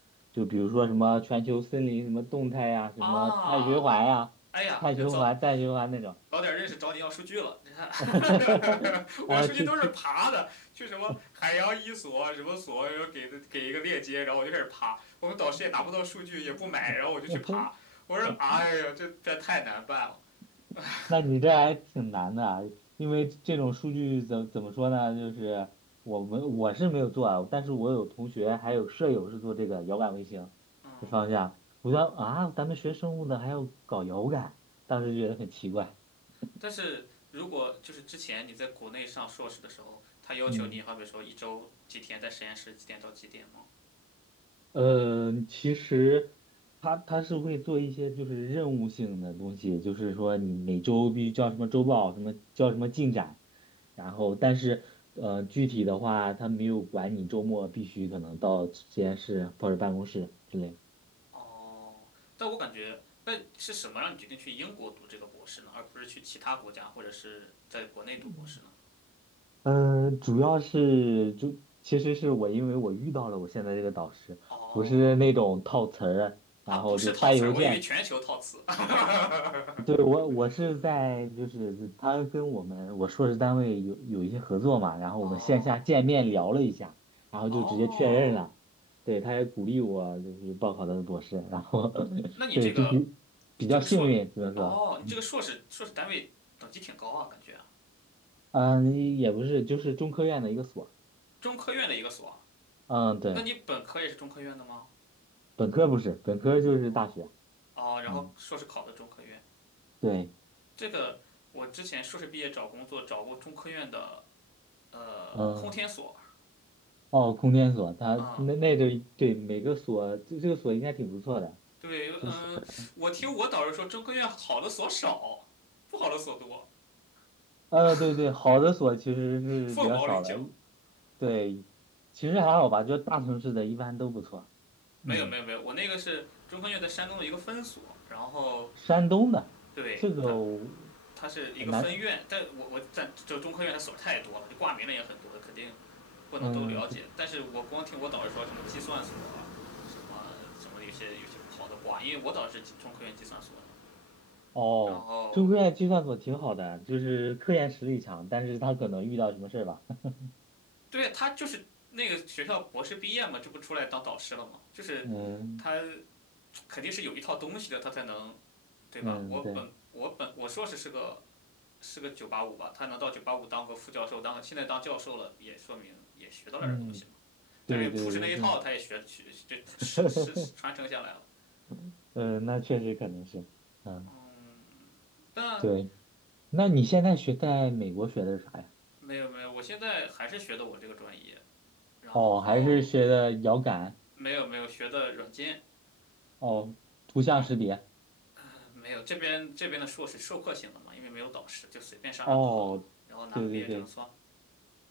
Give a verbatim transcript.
就比如说什么全球森林什么动态呀，什么碳循环啊，呀，哎呀，碳循环、这早氮循环那种。早点认识找你要数据了。你看，我数据都是爬的，去什么海洋一所什么所，然后给的给一个链接，然后我就开始爬。我们导师也拿不到数据，也不买，然后我就去爬。我说，哎呀，这这太难办了。那你这还挺难的啊，因为这种数据怎怎么说呢？就是我们我是没有做啊，但是我有同学还有舍友是做这个遥感卫星的嗯，方向。我觉得啊，咱们学生物的还要搞遥感，当时觉得很奇怪。但是如果就是之前你在国内上硕士的时候，他要求你，嗯。好比说一周几天在实验室几点到几点吗？呃，其实他他是会做一些就是任务性的东西，就是说你每周必须交什么周报，什么交什么进展，然后但是呃具体的话，他没有管你周末必须可能到实验室或者办公室之类。哦，但我感觉，那是什么让你决定去英国读这个博士呢，而不是去其他国家或者是在国内读博士呢？嗯，主要是就其实是我因为我遇到了我现在这个导师，不是哦，那种套词儿，啊，不然后就是发是套词儿，我以为邮件。全球套词。对，我我是在就是他跟我们我硕士单位有有一些合作嘛，然后我们线下哦见面聊了一下，然后就直接确认哦，了。对，他也鼓励我就是报考他的博士，然后 那你对，就这个，比比较你这个硕，幸运，只能说。哦，你这个硕士硕士单位等级挺高啊，感觉啊。嗯，也不是，就是中科院的一个所。中科院的一个所。嗯，对，那你本科也是中科院的吗？本科不是，本科就是大学。哦，然后嗯，硕士考的中科院。对，这个我之前硕士毕业找工作找过中科院的，呃，空嗯。天所。哦，空间所，它啊、那那就对每个所，这这个所应该挺不错的，对，就是。嗯、我听我导师说中科院好的所少，不好的所多。呃，对对，好的所其实是比凤较少的。毛麟角。对，其实还好吧，就大城市的一般都不错。嗯，没有没有没有，我那个是中科院在山东的一个分所，然后山东的对它，这个我它是一个分南，院，但我我在这中科院的所太多了，就挂名的也很多，肯定不能都了嗯，解。但是我光听我导师说什么计算所啊，什么什么有些有些不好的挂，因为我导师是中科院计算所的。然哦，中后科院计算所挺好的，就是科研实力强，但是他可能遇到什么事儿吧。对他就是那个学校博士毕业嘛，这不出来当导师了吗？就是嗯他肯定是有一套东西的，他才能，对吧？嗯，对，我本我本我硕士是个是个九八五吧，他能到九八五当个副教授，当个现在当教授了，也说明也学到了点东嗯，西嘛。但是对对对，嗯。普世那一套，他也学学这是是传承下来了。嗯，那确实可能是。嗯，嗯，但对。那你现在学在美国学的是啥呀？没有没有，我现在还是学的我这个专业，然哦，还是后学的遥感。没有没有学的软件。哦，图像识别。没有这边这边的硕士授课型的嘛，因为没有导师，就随便上上课，哦，然后拿个毕对对对，业证书。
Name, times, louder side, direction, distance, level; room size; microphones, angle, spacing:
voice 1, 0.3-4.3 4.8-6.1 8.0-8.9 9.3-9.7 17.3-17.6 18.2-18.3 21.1-22.7 23.0-25.7 26.1-30.5 31.0-31.5 31.8-34.5 34.9-35.9 40.5-40.8 44.7-46.3 46.8-53.3 54.0-60.7 68.2-68.5 69.6-71.6 71.8-74.1 74.7-76.3 76.7-77.8 79.9-86.9 87.3-88.5 89.1-93.1 93.6-94.7 95.0-95.1 98.5-100.9 102.9-103.4 105.6-107.3 108.1-108.3 110.0-110.3 115.3-115.7 117.1-121.5 122.2-122.3 122.8-122.9 127.7-130.5 131.2-131.6 132.2-134.4 135.0-135.3 138.8-139.5 140.0-140.9 141.6-141.9 146.4-146.8 154.6-155.0 155.3-159.8 160.0-160.3 165.0-165.6 169.0-169.6 176.6-177.0 177.7-178.5 179.9-180.5 181.7-183.4 183.9-184.1 185.6-185.9 186.5-188.7 192.1-193.9 196.4-196.7 197.1-197.8 202.3-202.8 203.3-203.9, right 2 dB, 25° right, 0.4 m, -28 dB
voice 2, 3.0-3.8 4.5-5.2 6.3-20.2 20.7-21.1 30.8-31.1 36.6-37.0 37.3-40.0 40.2-43.6 61.3-62.0 62.4-63.0 63.3-68.2 68.4-68.7 74.5-75.0 76.7-79.7 85.2-85.8 87.5-88.4 92.4-93.0 93.6-94.1 94.6-96.2 96.6-97.6 101.4-102.4 103.3-104.9 107.8-109.4 110.8-111.1 111.5-114.2 114.9-116.3 118.2-118.4 121.8-125.4 125.9-126.6 127.8-128.1 129.5-130.4 135.1-138.7 139.8-140.3 141.2-145.7 146.3-149.5 149.9-153.6 154.9-155.5 160.9-161.6 161.9-165.0 165.6-166.0 166.7-168.3 168.9-171.2 171.8-177.0 177.7-181.2 184.0-184.9 185.4-185.7 189.0-191.4 192.0-192.8 194.2-195.6 197.3-197.5 198.4-202.6 203.1-204.0, left 3 dB, 45° left, 1.8 m, -35 dB
Ocean, 135.7-154.8, left 3 dB, 85° left, 1.2 m, -50 dB
8.5 x 3.9 x 4.0 m
head